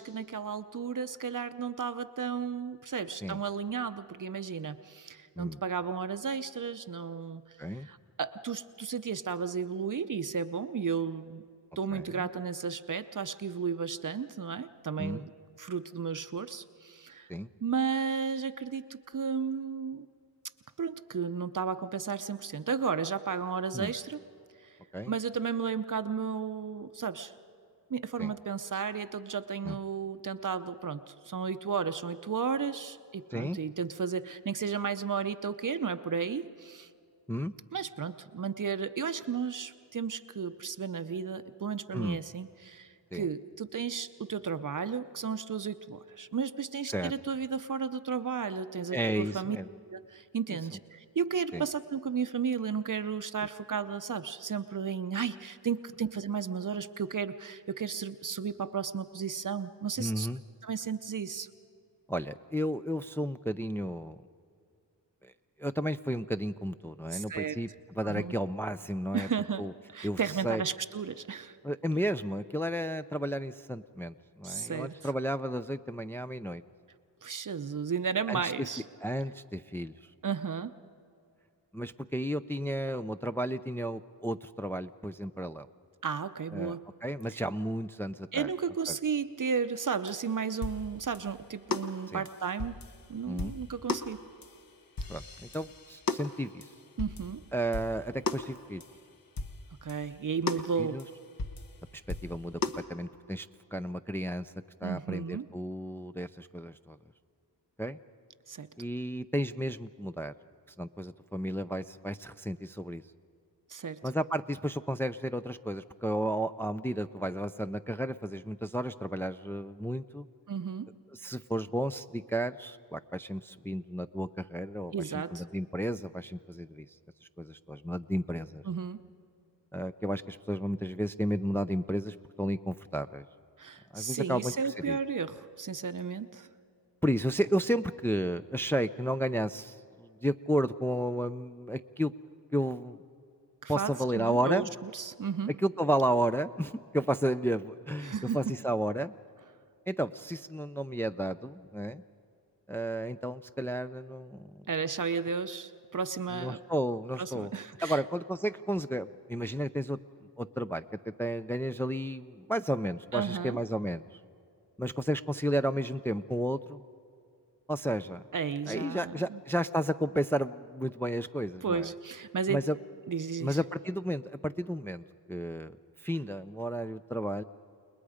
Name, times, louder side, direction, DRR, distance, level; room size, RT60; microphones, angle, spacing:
voice 1, 0.0-11.4 11.8-15.3 15.6-17.3 17.6-20.1 20.8-24.2 25.1-27.3 27.9-36.9 37.7-49.6 49.9-60.3 60.6-61.5 67.1-67.6 68.0-68.3 69.1-71.6 74.4-75.1 77.2-78.8 80.2-80.7 86.0-86.8 88.3-92.8 93.1-94.2 97.0-97.4 99.8-101.0 104.8-105.5 108.5-108.7 113.7-114.0 120.5-120.9 124.9-125.5 128.6-129.0 133.6-136.5 143.6-145.5 148.0-148.5 154.7-156.6 157.2-158.0 163.1-163.6 168.3-169.4 171.6-172.6 173.1-173.6, right 6 dB, 45° right, 11 dB, 0.7 m, -34 dB
voice 2, 11.9-12.3 15.0-15.3 17.3-17.5 23.7-23.9 24.9-25.1 28.2-28.3 29.6-29.8 33.3-33.6 37.3-37.5 41.9-42.2 43.1-43.2 46.9-47.1 48.9-49.7 51.5-51.6 60.0-60.4 62.1-64.2 65.6-67.7 68.0-69.3 69.6-69.7 70.0-70.6 71.6-76.6 78.3-78.5 79.0-79.9 81.7-85.7 86.5-86.8 87.0-88.5 92.1-92.2 93.3-93.5 95.1-96.6 97.5-98.8 100.8-101.0 102.2-102.6 102.9-104.5 104.8-107.0 107.8-108.0 108.8-110.3 110.8-113.0 114.0-120.3 121.2-126.9 127.4-128.6 129.7-133.2 133.9-135.0 137.0-142.1 142.5-143.0 143.7-144.7 145.6-149.1 149.9-152.0 152.7-154.6 156.3-157.5 157.8-160.0 160.4-164.0 164.8-166.8 167.7-168.2 168.7-171.9 172.5-172.7 173.4-175.8 176.0-177.4, equal, 5° left, 9 dB, 0.4 m, -33 dB
sound 1, 89.8-89.9 90.1-90.3 90.6-91.3 91.7-93.1 93.4-94.7 95.0-97.4 97.7-98.0 98.3-98.5 98.8-99.0 99.4-100.1 100.5-101.8 102.1-102.8, left 3 dB, 50° left, 1.2 m, -36 dB
29.5 x 20.5 x 5.0 m, 2.5 s
cardioid pair, 65°, 44 cm